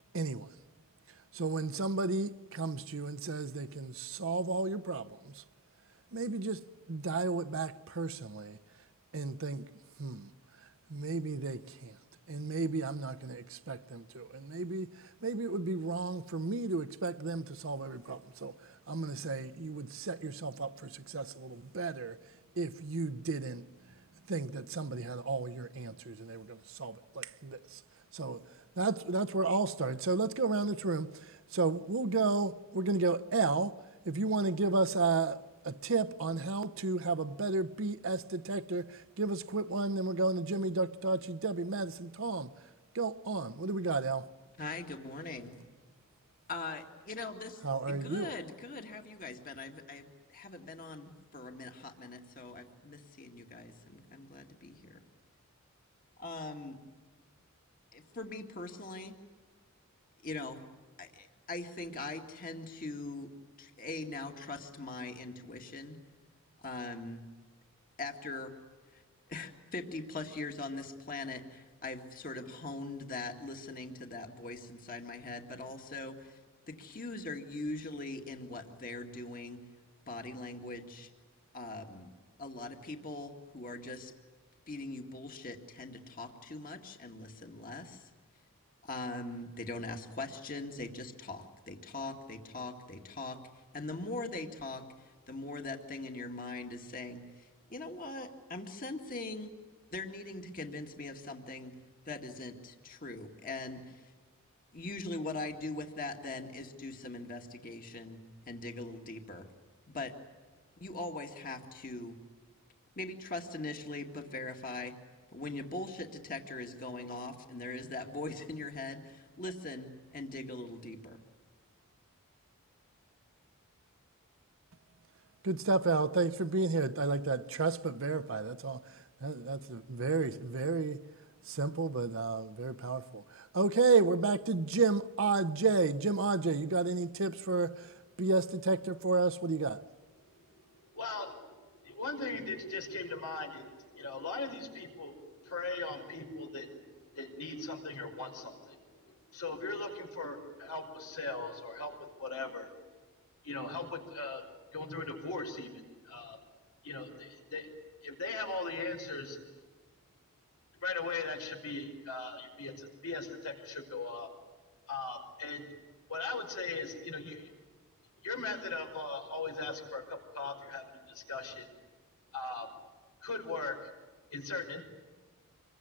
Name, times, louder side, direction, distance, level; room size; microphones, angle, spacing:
voice 1, 0.1-0.5 1.3-5.4 6.1-6.6 6.9-8.6 9.1-9.7 10.0-10.3 10.9-12.0 12.3-14.9 15.2-18.5 18.9-22.2 22.6-23.6 24.3-27.8 28.1-28.4 28.8-33.8 34.0-35.4 35.6-42.5 42.9-44.3 47.6-48.3 125.4-131.0 131.5-139.8, right 3 dB, 60° right, 0.8 m, -32 dB
voice 2, 44.6-45.5 46.5-55.0 56.2-56.8 57.9-59.2 60.2-60.6 61.0-63.3 63.6-66.0 66.6-67.2 68.0-68.5 68.9-69.0 69.3-76.4 76.7-79.6 80.1-81.1 81.5-82.1 82.4-84.1 84.7-88.1 88.8-99.5 99.9-101.7 102.1-104.1 104.7-109.5 109.9-110.1 110.8-112.2 113.0-115.0 115.3-121.2, left 2 dB, 40° left, 2.1 m, -41 dB
voice 3, 140.3-152.7 153.4-154.4 154.7-156.4 156.8-157.7 158.0-159.4 160.8-164.3 164.9-165.6 166.1-167.5 168.2-171.7 172.3-172.7 173.2-173.9 174.3-174.8, left 3 dB, 85° left, 5.5 m, -39 dB
27.0 x 22.5 x 9.8 m
head